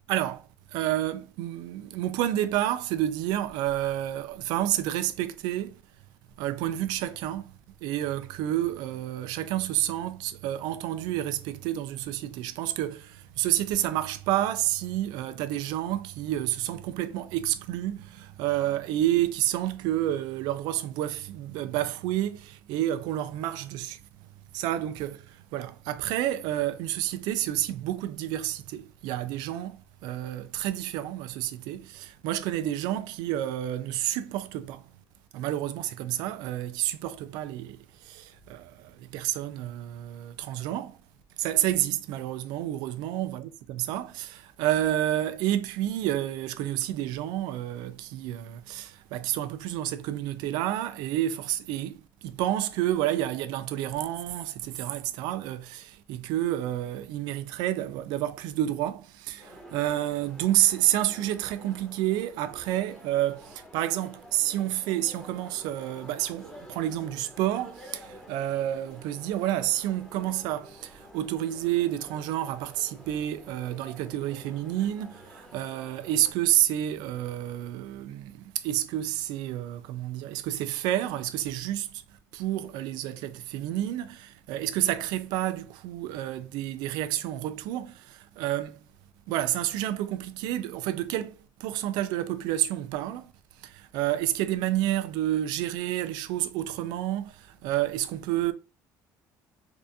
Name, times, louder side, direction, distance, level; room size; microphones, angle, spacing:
voice 1, 0.1-5.8 6.4-7.5 7.8-24.0 24.5-34.8 35.3-41.0 41.4-82.0 82.3-88.8 89.3-93.3 93.6-98.5, right 13 dB, 85° right, 0.4 m, -29 dB
sound 1, 59.4-76.3, equal, 10° left, 1.0 m, -50 dB
3.6 x 2.5 x 2.6 m
cardioid pair, 155°, 7 cm